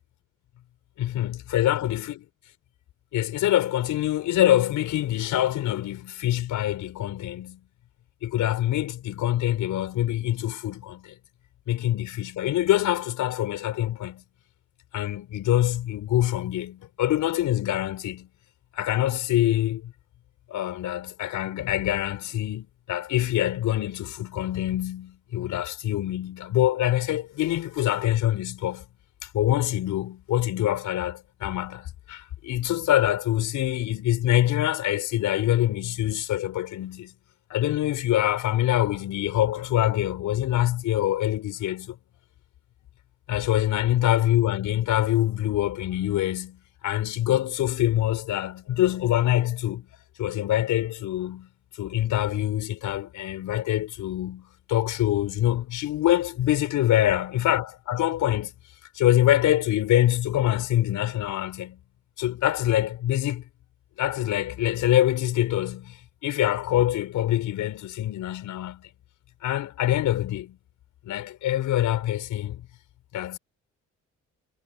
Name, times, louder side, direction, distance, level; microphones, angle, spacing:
voice 1, 1.0-2.2 3.1-7.6 8.2-11.2 11.7-14.2 14.9-18.3 18.7-19.9 20.5-28.8 29.2-37.1 37.5-41.9 43.3-49.9 50.2-51.5 51.8-58.5 58.9-61.8 62.2-63.4 64.0-68.9 69.4-70.6 71.0-72.6 73.1-73.4, left 13 dB, 85° left, 5.9 m, -25 dB
cardioid pair, 90°, 30 cm